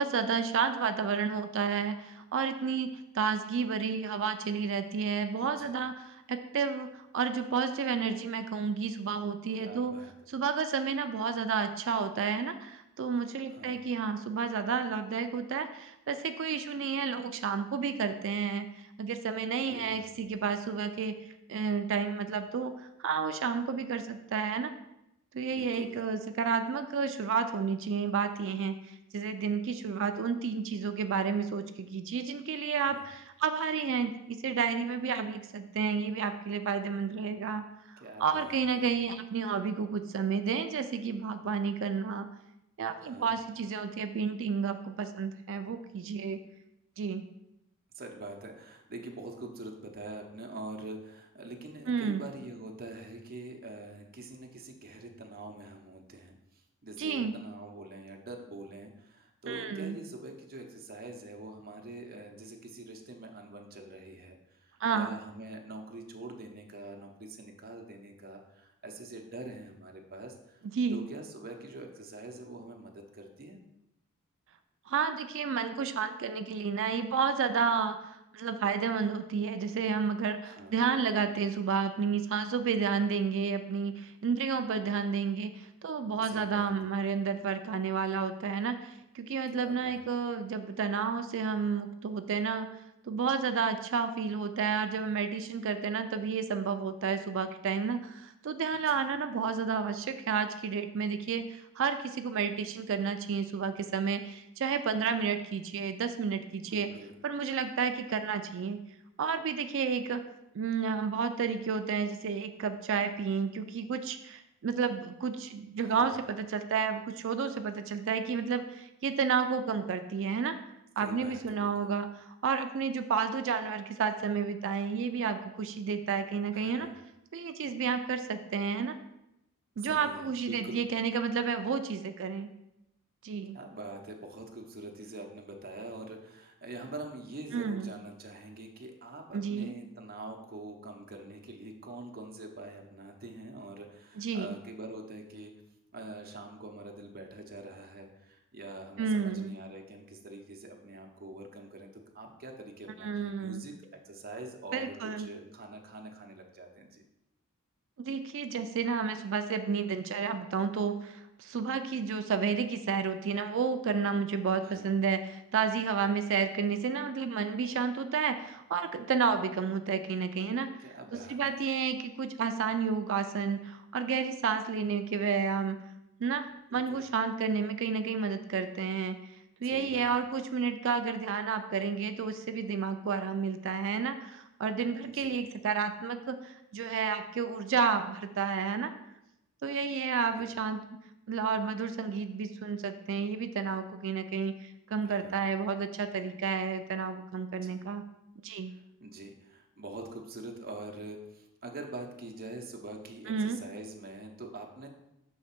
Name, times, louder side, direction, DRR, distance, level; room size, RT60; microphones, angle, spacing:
voice 1, 0.0-6.9 7.1-9.9 10.3-18.7 19.0-21.2 21.5-22.7 23.0-24.7 25.3-42.3 42.8-46.4 47.0-47.2 51.9-52.2 57.0-57.3 59.4-60.0 64.8-65.1 70.8-71.1 74.9-92.7 93.0-106.9 107.2-108.8 109.2-110.2 110.5-120.6 121.0-122.1 122.4-126.9 127.3-129.0 129.8-132.5 133.2-133.6 137.5-137.9 139.3-139.7 144.2-144.6 149.0-149.5 153.0-153.6 154.7-155.3 158.0-170.9 171.3-175.8 176.2-179.2 179.6-188.9 189.6-190.8 191.3-198.0 198.4-198.7 203.3-203.6, right 6 dB, 60° right, 9 dB, 0.4 m, -31 dB
voice 2, 9.6-10.1 13.5-13.8 19.7-20.1 25.5-26.0 32.7-33.1 38.0-38.9 43.0-43.4 47.9-70.6 70.9-73.6 80.4-80.8 86.3-86.7 89.6-90.0 98.9-99.0 106.6-107.1 115.8-116.2 121.0-121.9 126.5-127.0 129.8-130.8 133.5-145.5 145.9-151.9 152.1-153.7 154.0-157.0 164.6-164.9 170.8-171.7 176.7-177.0 179.6-180.1 185.0-185.3 190.4-190.5 195.0-195.4 197.6-197.8 198.7-204.9, right 2 dB, 45° right, 3 dB, 0.8 m, -45 dB
6.3 x 3.5 x 5.8 m, 0.85 s
head